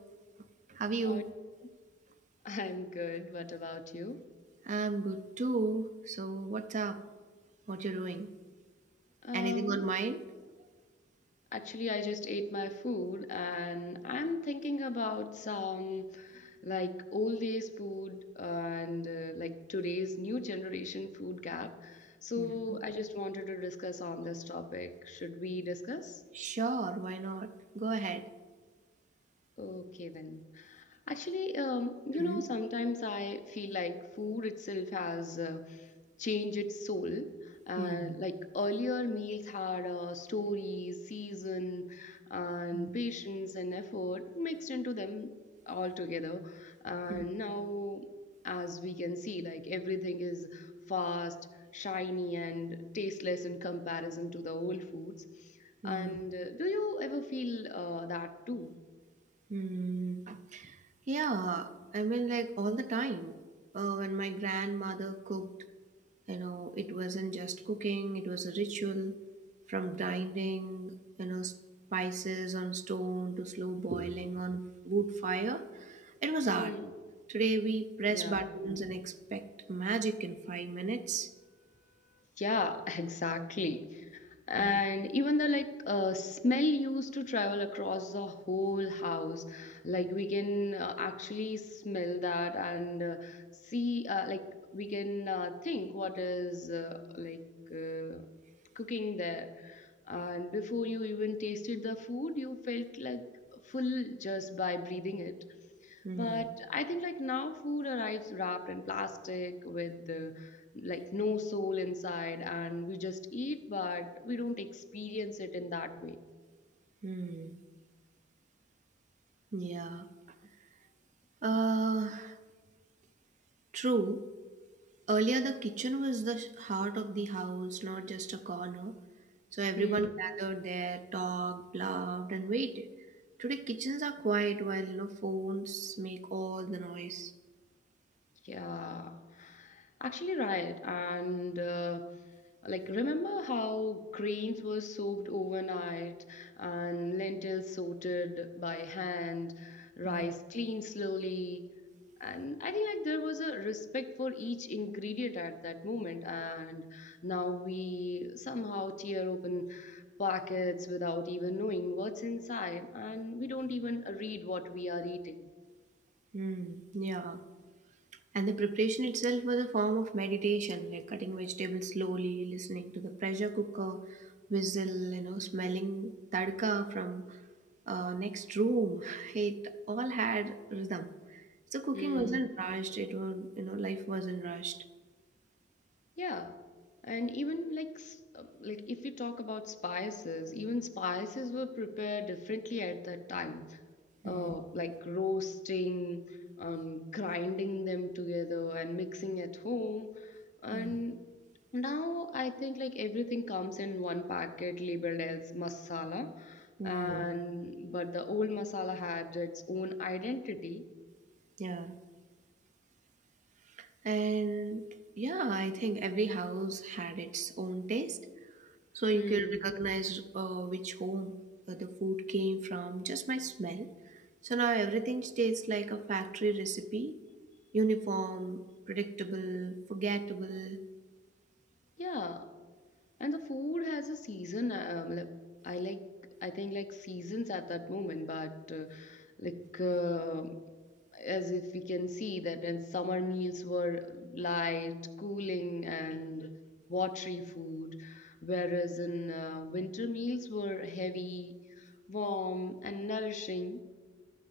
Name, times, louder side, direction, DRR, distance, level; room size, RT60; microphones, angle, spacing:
voice 1, 0.7-1.3 4.6-7.0 7.7-8.3 9.3-10.2 22.4-22.8 26.3-28.2 32.1-32.4 37.8-38.2 42.7-42.9 47.1-47.2 55.8-56.2 59.5-60.8 61.1-63.3 63.7-65.5 66.3-69.1 69.7-71.5 71.9-76.7 77.3-79.4 79.7-81.3 84.6-84.8 106.0-106.5 117.0-117.6 119.5-120.1 121.4-122.4 123.7-124.2 125.1-128.9 129.5-132.9 133.4-137.3 150.0-150.2 166.3-167.4 168.3-177.4 177.9-181.4 181.7-184.9 194.2-194.5 200.7-201.0 206.8-207.2 211.6-212.0 213.8-214.8 215.2-218.2 218.6-218.7 218.9-221.3 221.7-227.1 227.7-228.6 228.9-230.8, right 3 dB, 40° right, 11 dB, 0.6 m, -34 dB
voice 2, 2.4-4.2 9.2-9.8 11.5-26.2 29.6-35.8 36.2-45.3 45.7-48.1 48.4-51.4 51.7-55.1 55.8-58.7 76.5-76.9 78.1-78.6 82.4-94.4 94.7-97.4 97.7-98.3 98.8-103.2 103.5-105.3 105.8-116.2 129.8-130.1 138.4-142.1 142.6-151.6 152.2-165.5 181.9-182.4 186.2-186.6 187.0-193.8 194.2-200.3 200.6-201.2 201.7-210.8 219.1-219.6 232.0-232.5 233.2-235.3 235.6-236.0 236.4-240.5 241.1-246.5 246.9-253.8, left 2 dB, 45° left, 10 dB, 0.7 m, -36 dB
12.5 x 6.5 x 8.0 m, 1.5 s
head